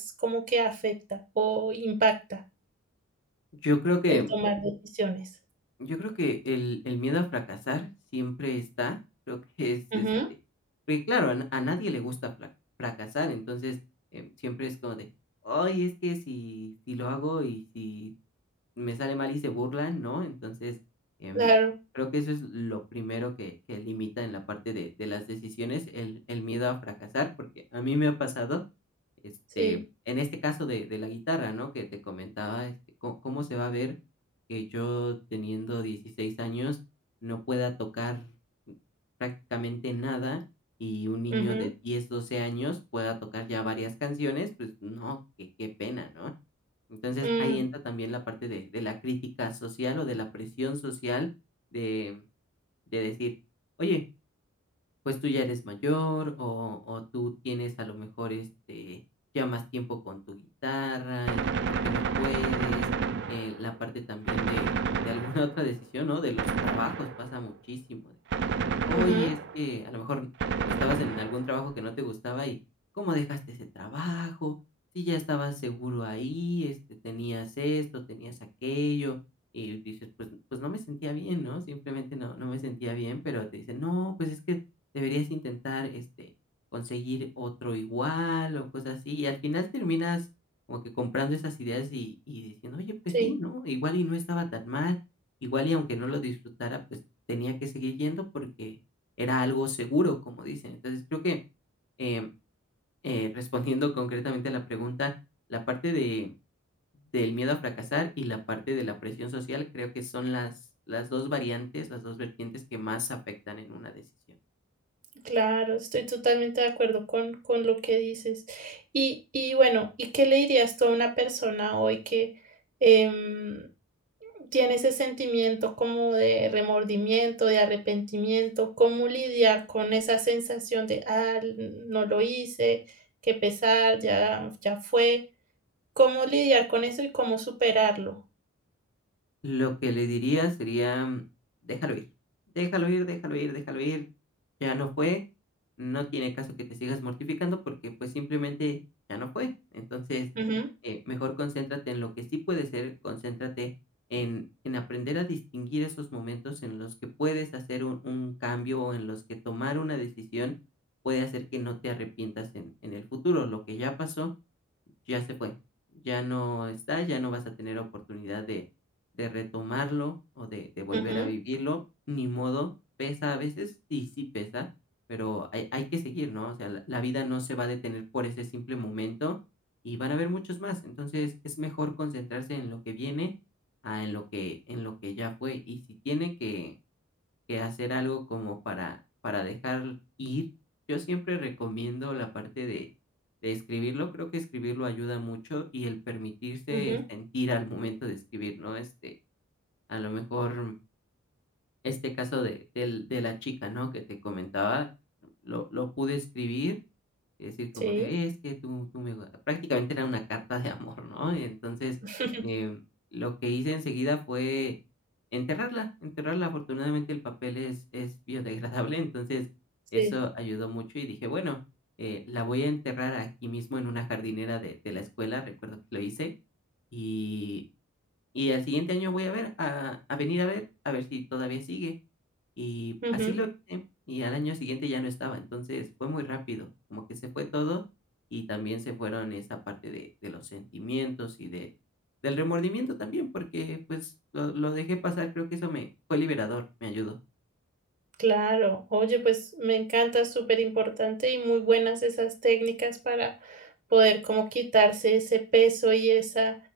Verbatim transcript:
¿Cómo que afecta o impacta Yo creo el que tomar decisiones? yo creo que el el miedo a fracasar siempre está, creo que es, Ujú. este, porque claro, a a nadie le gusta fra fracasar, entonces, em, siempre es como de: "Ay, es que si si lo hago y si me sale mal y se burlan", ¿no? Entonces, em, Claro. creo que eso es lo primero que que limita en la parte de de las decisiones, el el miedo a fracasar, porque a mí me ha pasado, este, Sí. en este caso de de la guitarra, ¿no? Que te comentaba, este, có cómo se va a ver que yo teniendo dieciséis años no pueda tocar prácticamente nada, y un niño de Ujú. diez, doce años pueda tocar ya varias canciones, pues no, qué qué pena, ¿no? Entonces, ahí Mm. entra también la parte de de la crítica social o de la presión social de de decir: "Oye, pues tú ya eres mayor o o tú tienes a lo mejor, este, ya más tiempo con tu guitarra, y ¿por qué no puedes?". Eh, la parte también de de alguna otra decisión, ¿no? De los trabajos pasa muchísimo de: "Oye, es Ujú. que", a lo mejor estabas en algún trabajo que no te gustaba y: "¿Cómo dejaste ese trabajo? Si ya estabas seguro ahí, este, tenías esto, tenías aquello". Y dices: "Pues pues no me sentía bien", ¿no? Simplemente no no me sentía bien, pero te dicen: "No, pues es que deberías intentar, este, conseguir otro igual", o cosas así, y al final terminas como que comprando esas ideas y y diciendo: "Oye, pues sí, Sí. ¿no? Igual y no estaba tan mal, igual y aunque no lo disfrutara, pues tenía que seguir yendo porque era algo seguro", como dicen. Entonces, creo que, em, eh, respondiendo concretamente a la pregunta, la parte de del miedo a fracasar y la parte de la presión social, creo que son las las dos variantes, las dos vertientes que más afectan en una decisión. Claro, estoy totalmente de acuerdo con con lo que dices. Y y bueno, ¿y qué le dirías tú a una persona hoy que, em, tiene ese sentimiento como de remordimiento, de arrepentimiento? ¿Cómo lidiar con esa sensación de: "Ah, no lo hice, qué pesar, ya ya fue"? ¿Cómo lidiar con eso y cómo superarlo? Lo que le diría sería: mm, "Déjalo ir, déjalo ir, déjalo ir, déjalo ir, ya no fue, no tiene caso que te sigas mortificando porque, pues, simplemente ya no fue". Entonces, Ujú. eh, mejor concéntrate en lo que sí puede ser, concéntrate en en aprender a distinguir esos momentos en los que puedes hacer un un cambio, o en los que tomar una decisión puede hacer que no te arrepientas en en el futuro. Lo que ya pasó, ya se fue, ya no está, ya no vas a tener oportunidad de de retomarlo o de de volver a Ujú. vivirlo, ni modo, pesa a veces, sí, sí pesa, pero hay hay que seguir, ¿no? O sea, la la vida no se va a detener por ese simple momento y van a haber muchos más. Entonces, es mejor concentrarse en lo que viene a en lo que en lo que ya fue. Y si tiene que que hacer algo como para para dejar ir, yo siempre recomiendo la parte de de escribirlo, creo que escribirlo ayuda mucho y el permitirse Ujú. sentir al momento de escribir, ¿no? Este, a lo mejor este caso de del de la chica, ¿no? Que te comentaba, lo lo pude escribir, y decir como Sí. de: "Es que tú tú me gua", prácticamente era una carta de amor, ¿no? Y entonces, em, lo que hice enseguida fue enterrarla, enterrarla. Afortunadamente, el papel es es biodegradable, entonces Sí. eso ayudó mucho y dije: "Bueno, eh, la voy a enterrar aquí mismo en una jardinera de de la escuela", recuerdo que lo hice, y y al siguiente año voy a ver a a venir a ver, a ver si todavía sigue. Y así Ujú. lo hice, y al año siguiente ya no estaba. Entonces, fue muy rápido, como que se fue todo, y también se fueron esa parte de de los sentimientos y de del remordimiento también, porque, pues, lo lo dejé pasar, creo que eso me fue liberador, me ayudó. Claro. Oye, pues, me encanta, superimportante y muy buenas esas técnicas para poder como quitarse ese peso y esa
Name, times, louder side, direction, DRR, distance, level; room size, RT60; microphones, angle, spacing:
voice 1, 0.0-2.4 4.1-5.2 9.9-10.3 21.3-21.7 29.6-29.8 41.3-41.7 47.2-47.6 68.9-69.3 93.1-93.3 115.2-122.3 122.8-123.7 124.2-132.8 133.2-135.2 136.0-138.2 150.4-150.7 170.9-171.3 196.7-197.0 207.8-208.1 212.0-212.4 219.9-220.1 233.0-233.3 248.2-256.5, right 3 dB, 40° right, 7 dB, 0.8 m, -25 dB
voice 2, 3.6-4.4 5.8-9.0 9.3-10.1 10.9-12.5 12.8-13.7 14.1-15.1 15.4-18.1 18.8-20.7 21.2-21.5 22.0-27.5 27.7-28.6 29.6-29.8 30.1-32.7 33.0-33.9 34.5-36.8 37.2-38.3 39.2-40.4 40.8-45.2 45.6-46.3 46.9-51.3 51.7-52.2 52.9-53.3 53.8-54.0 55.0-59.0 59.3-61.4 61.8-62.9 63.3-64.7 65.0-68.1 68.9-70.3 70.8-72.6 73.0-74.5 74.9-76.7 77.0-78.3 78.6-79.2 79.5-79.9 80.5-84.6 84.9-86.3 86.7-90.2 90.7-92.9 93.2-95.0 95.4-96.8 97.3-98.8 99.2-101.4 102.0-102.3 103.0-105.1 105.5-106.3 107.1-110.5 110.9-113.2 113.5-114.0 139.4-141.2 141.6-142.0 142.5-144.0 144.6-145.2 145.8-146.5 146.8-147.7 148.0-148.8 149.1-150.3 150.8-152.1 152.5-153.7 154.1-156.9 157.2-159.2 159.4-160.5 161.0-164.3 165.1-165.5 166.0-168.6 169.2-171.8 172.1-172.7 173.0-174.1 174.3-174.7 175.1-179.3 179.8-183.3 183.8-185.8 186.0-186.7 187.5-189.0 189.2-190.4 190.9-192.9 193.4-199.1 199.9-200.7 201.8-204.9 205.4-206.8 207.4-211.9 212.4-212.8 213.1-214.7 215.3-219.4 219.9-221.6 222.0-226.3 226.9-227.6 228.3-231.9 232.6-233.8 234.1-237.0 237.3-237.8 238.3-241.7 242.2-247.2, left 2 dB, 60° left, 7 dB, 1.0 m, -32 dB
Gunshot gunfire, 61.3-63.8 64.3-65.7 66.4-67.4 68.3-69.7 70.4-71.6, right 5 dB, 55° right, 0.4 m, -30 dB
5.7 x 3.3 x 5.1 m, 0.25 s
head